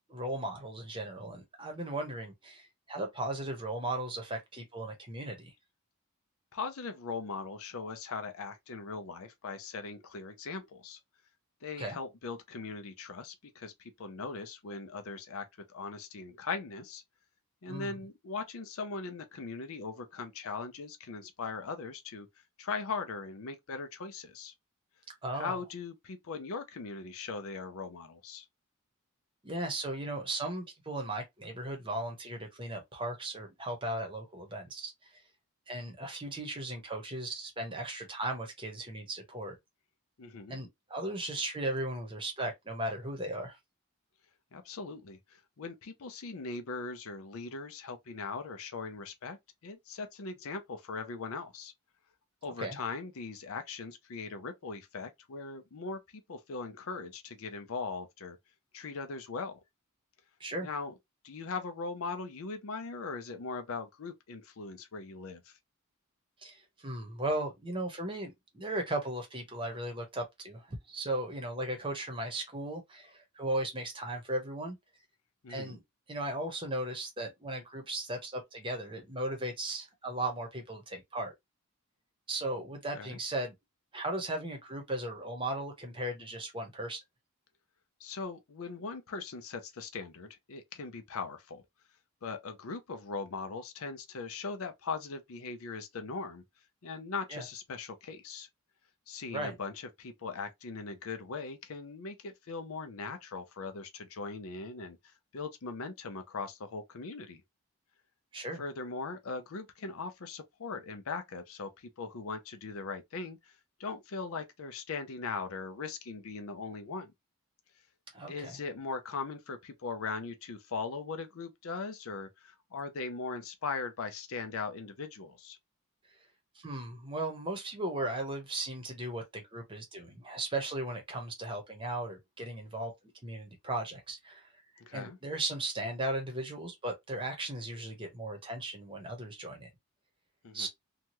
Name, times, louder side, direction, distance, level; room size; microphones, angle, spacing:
voice 1, 0.1-5.5 11.8-12.0 17.7-17.9 25.2-25.6 29.4-34.9 35.7-39.6 40.5-43.6 52.6-52.8 60.4-60.7 66.4-74.8 75.5-75.8 76.1-81.3 82.3-83.5 83.9-87.0 97.3-97.4 99.3-99.5 108.3-108.6 118.1-118.6 126.5-132.9 133.2-134.5 134.9-139.7 140.5-140.7, right 1 dB, 20° right, 0.9 m, -36 dB
voice 2, 6.5-11.0 11.6-17.0 17.6-22.3 22.6-24.5 25.3-28.5 40.2-40.6 44.5-51.7 52.4-58.4 58.7-59.6 60.6-60.9 61.2-65.6 75.4-75.8 83.0-83.2 88.0-91.6 92.2-96.4 96.8-98.5 99.1-105.0 105.3-107.4 108.5-113.5 113.8-117.1 118.3-125.6 134.8-135.2 140.4-140.7, left 4 dB, 70° left, 0.5 m, -40 dB
2.8 x 2.3 x 2.9 m
head